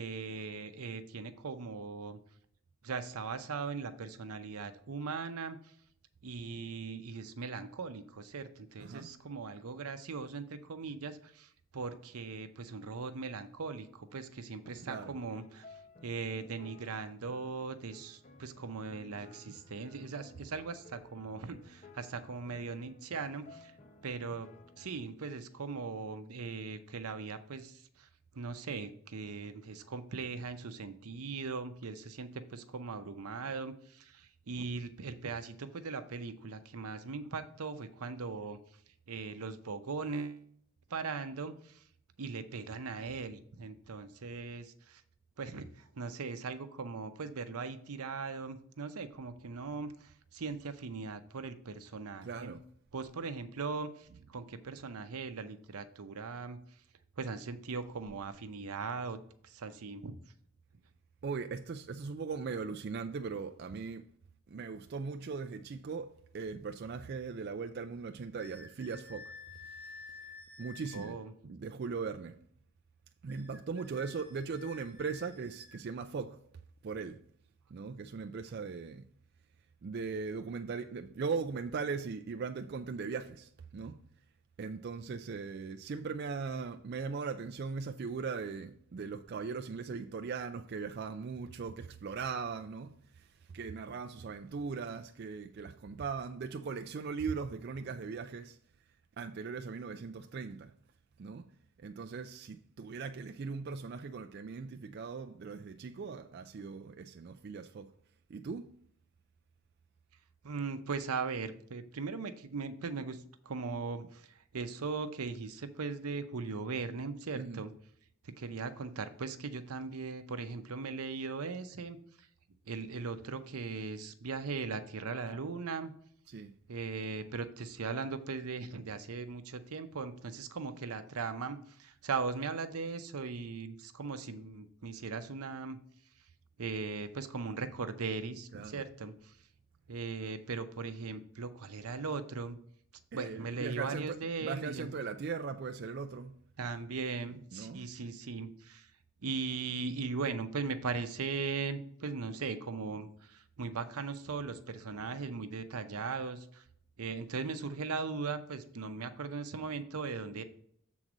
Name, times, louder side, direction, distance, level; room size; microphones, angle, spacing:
voice 1, 0.0-2.2 2.8-5.6 6.2-15.7 16.0-23.7 24.0-24.5 24.8-28.1 28.3-38.6 39.1-40.4 40.9-41.8 42.2-45.0 45.4-52.6 52.9-56.6 57.2-59.2 59.4-60.1 70.9-71.3 110.4-117.7 118.4-122.0 122.7-125.9 126.7-135.8 136.6-139.3 139.9-142.6 143.1-144.9 146.6-148.9 149.2-156.6 157.0-160.4, right 4 dB, 85° right, 0.7 m, -39 dB
voice 2, 8.8-9.1 14.9-15.1 52.2-52.6 61.2-64.1 64.5-69.3 69.8-69.9 70.6-71.2 71.5-72.4 73.2-76.4 76.8-77.2 77.7-79.1 79.8-84.0 84.6-98.6 99.2-100.7 101.2-101.5 101.8-107.9 108.3-108.8 117.3-117.6 126.3-126.6 138.5-138.8 143.1-146.4 147.5-147.9, right 5 dB, 45° right, 0.3 m, -39 dB
sound 1, 14.6-25.1, left 2 dB, 30° left, 0.6 m, -57 dB
sound 2, 68.4-71.1 73.3-75.8, left 4 dB, 10° right, 0.8 m, -51 dB
7.4 x 3.9 x 6.1 m
head